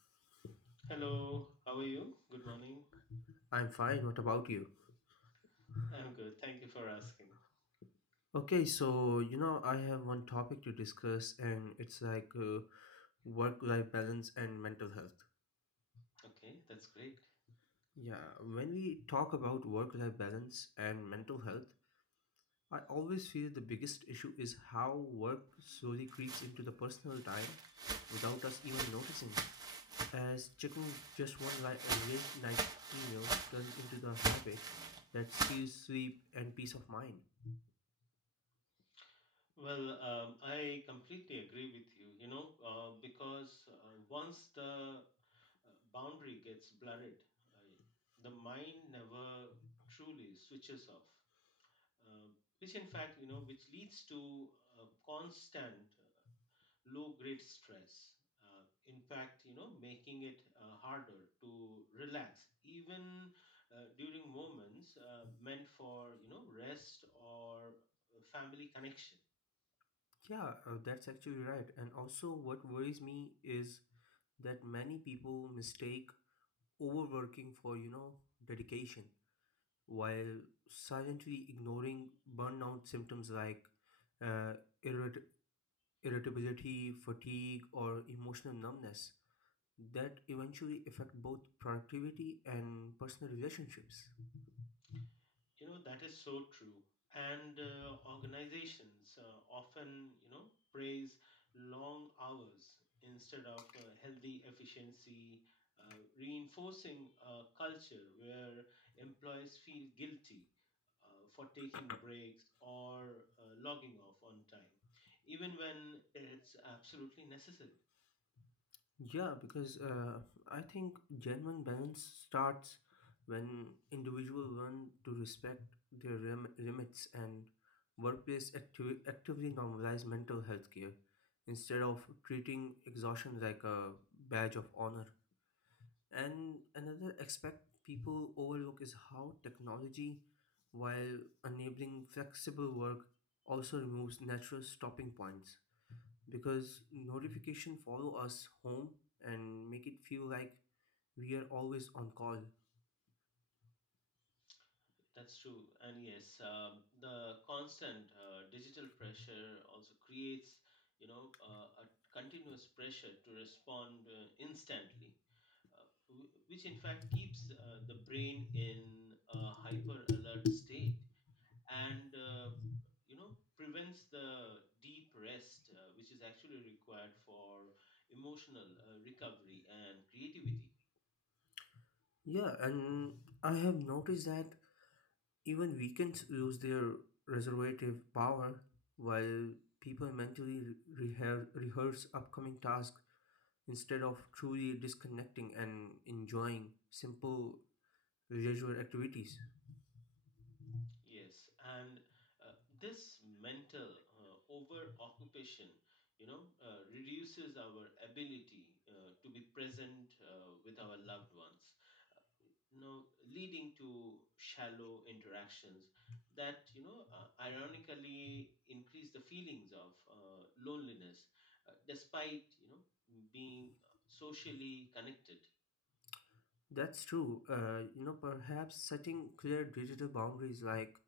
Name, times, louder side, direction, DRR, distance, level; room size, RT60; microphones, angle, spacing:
voice 1, 0.8-2.8 5.5-7.3 16.2-17.3 38.9-39.3 39.6-47.2 47.5-47.8 48.2-49.5 49.9-51.2 51.7-52.3 52.6-56.2 56.6-58.1 58.4-67.8 68.1-69.2 94.9-95.0 95.6-96.8 97.1-100.5 100.7-102.8 103.0-110.4 111.0-112.3 112.6-117.8 155.1-161.9 162.1-165.1 165.3-170.9 171.4-172.5 173.1-173.3 173.6-180.7 201.0-212.0 212.4-222.8 223.1-223.7 224.1-225.4, left 1 dB, 25° left, 0 dB, 1.3 m, -52 dB
voice 2, 3.5-4.7 5.7-6.0 8.3-15.1 18.0-21.6 22.7-27.6 28.1-29.4 30.1-32.6 32.9-34.6 35.1-37.6 70.2-73.8 74.4-76.0 76.8-78.1 78.5-79.1 79.9-83.6 84.2-85.2 86.0-89.1 89.8-94.4 94.9-95.1 119.0-122.8 123.0-125.6 125.9-127.4 128.0-130.9 131.5-135.1 136.1-137.5 137.8-139.3 139.6-140.2 140.7-143.0 143.5-145.6 145.9-146.0 146.3-148.9 149.2-150.5 151.2-152.5 167.1-167.2 167.8-167.9 169.3-171.0 172.6-172.8 180.4-180.6 181.6-181.7 182.2-184.5 185.5-187.0 187.3-188.6 189.0-189.5 189.8-192.9 193.7-197.6 198.3-199.8 200.6-200.9 216.1-216.2 226.7-230.9, left 4 dB, 75° left, 10 dB, 0.5 m, -42 dB
sound 1, 25.9-30.4 30.7-35.6, right 4 dB, 15° right, 0.4 m, -42 dB
6.5 x 4.8 x 3.1 m, 0.36 s
head